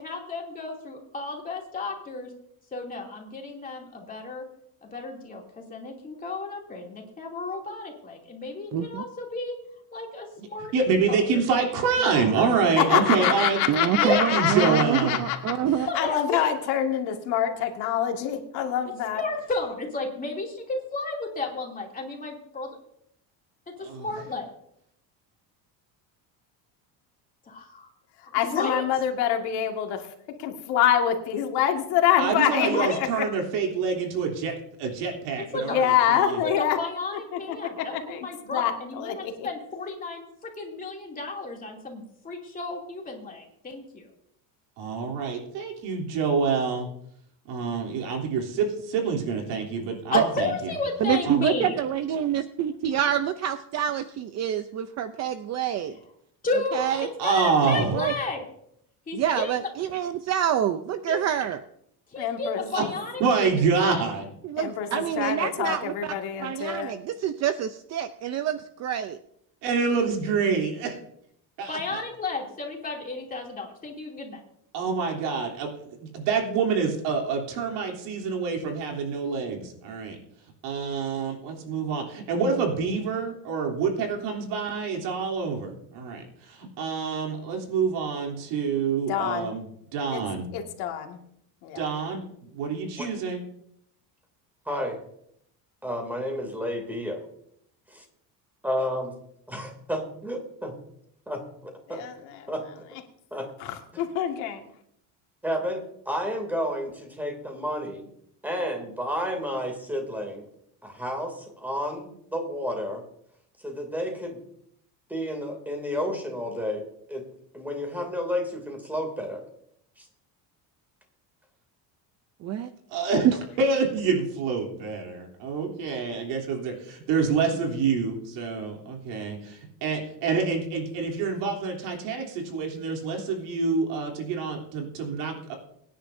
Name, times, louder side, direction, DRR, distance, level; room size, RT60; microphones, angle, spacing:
voice 1, 0.0-2.3 2.7-4.4 4.8-5.4 5.7-9.5 9.9-10.7 11.1-11.2 11.5-11.6 12.1-12.3 14.0-14.4 15.9-16.4 19.1-22.7 24.0-24.5 27.5-27.9 28.2-28.8 32.6-33.0 35.5-35.8 36.4-44.1 50.1-51.8 56.4-56.8 57.2-58.4 59.1-59.7 61.1-61.2 62.1-63.5 63.8-64.1 64.9-65.0 71.7-74.4, left 3 dB, 20° left, -1 dB, 2.8 m, -32 dB
voice 2, 8.7-9.0 13.7-15.9 50.1-50.2 51.0-56.0 56.7-57.1 57.9-58.1 59.1-61.6 64.4-66.1 66.4-69.2 122.4-122.7 123.2-123.4, right 9 dB, 40° right, 10 dB, 0.6 m, -26 dB
voice 3, 10.7-13.6 14.0-15.2 23.8-24.1 32.2-36.4 44.8-46.9 47.5-50.7 51.2-51.4 56.9-58.0 62.7-62.9 63.2-64.2 69.6-70.9 71.6-72.0 74.7-75.7 76.0-80.2 80.6-89.6 89.9-90.5 91.7-93.4 122.9-123.3 123.6-135.5, right 5 dB, 85° right, 1 dB, 3.4 m, -27 dB
voice 4, 12.8-15.4 15.9-19.2 28.3-30.1 30.4-32.9 33.2-33.3 35.6-36.8 37.1-39.5 62.2-63.0 64.6-66.9 89.1-89.5 90.1-90.2 90.5-91.2 91.6-91.8 101.9-102.5 103.6-104.6, left 10 dB, 85° left, 3 dB, 2.1 m, -26 dB
voice 5, 94.7-95.0 95.8-97.2 97.9-98.0 98.6-99.1 99.5-100.7 101.3-102.0 102.5-102.6 103.3-103.5 103.9-104.0 105.4-108.1 108.4-110.4 110.8-113.0 113.6-114.4 115.1-117.2 117.5-119.4 120.0-120.1, equal, 5° right, 3 dB, 2.7 m, -31 dB
23.5 x 10.0 x 2.7 m, 0.71 s
cardioid pair, 150°, 40 cm